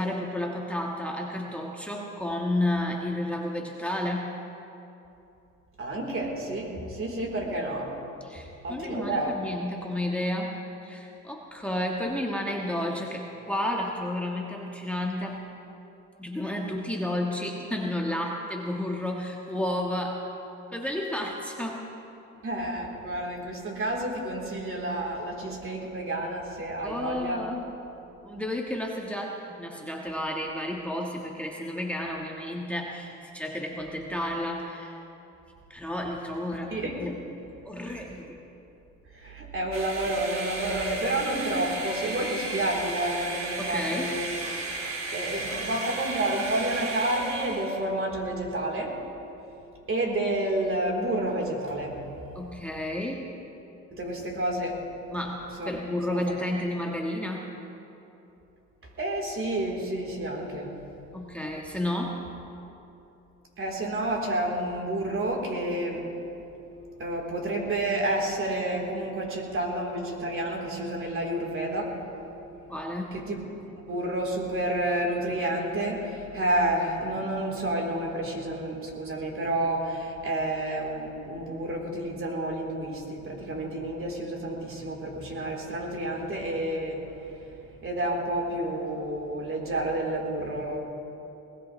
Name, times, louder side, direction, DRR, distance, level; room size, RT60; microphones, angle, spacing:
voice 1, 0.0-4.3 7.1-7.2 8.2-15.4 16.2-20.3 20.7-21.9 26.8-27.8 28.2-35.0 35.7-37.2 37.6-38.4 43.6-44.2 52.3-53.3 55.1-57.5 61.1-62.2 72.7-73.1, left 1 dB, 5° left, -1 dB, 1.5 m, -31 dB
voice 2, 5.8-7.9 8.6-9.3 22.4-27.4 36.7-36.9 39.2-44.2 45.1-49.0 49.9-52.0 53.9-54.8 55.6-55.8 56.1-56.2 59.0-60.7 63.6-66.0 67.0-71.9 73.1-73.4 73.9-87.0 87.8-90.8, right 1 dB, 45° right, -1 dB, 3.8 m, -30 dB
sound 1, 39.7-47.8, right 3 dB, 65° right, 3.1 m, -34 dB
21.0 x 20.0 x 3.3 m, 2.9 s
cardioid pair, 90°, 30 cm